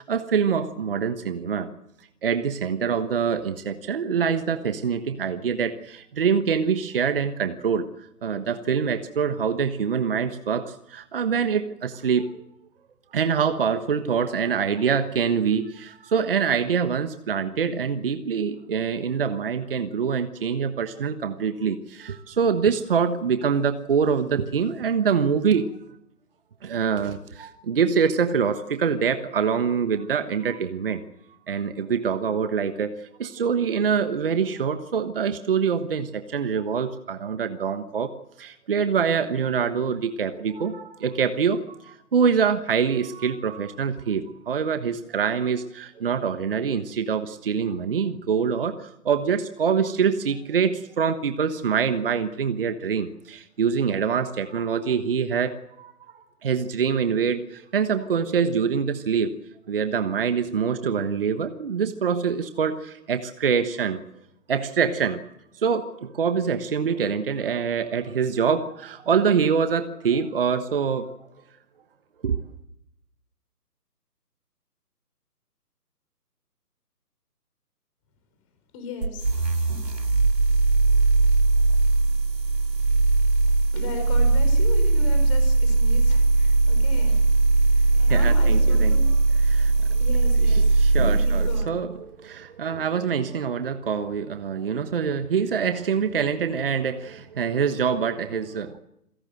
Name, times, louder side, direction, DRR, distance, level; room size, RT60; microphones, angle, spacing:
voice 1, 0.0-1.7 2.2-12.4 13.1-25.7 26.6-31.0 31.5-38.1 38.4-59.3 59.7-64.0 64.5-65.2 65.5-71.1 72.2-72.4 88.0-88.9 89.5-90.0 90.5-98.8, right 6 dB, 35° right, 10 dB, 1.3 m, -25 dB
voice 2, 78.7-80.0 83.7-87.3 87.6-89.1 90.0-91.8, left 5 dB, 20° left, 7 dB, 4.8 m, -38 dB
sound 1, 79.0-91.7, right 3 dB, 85° right, 2.3 m, -19 dB
27.0 x 18.0 x 7.9 m, 0.81 s
figure-of-eight pair, 150°, 48 cm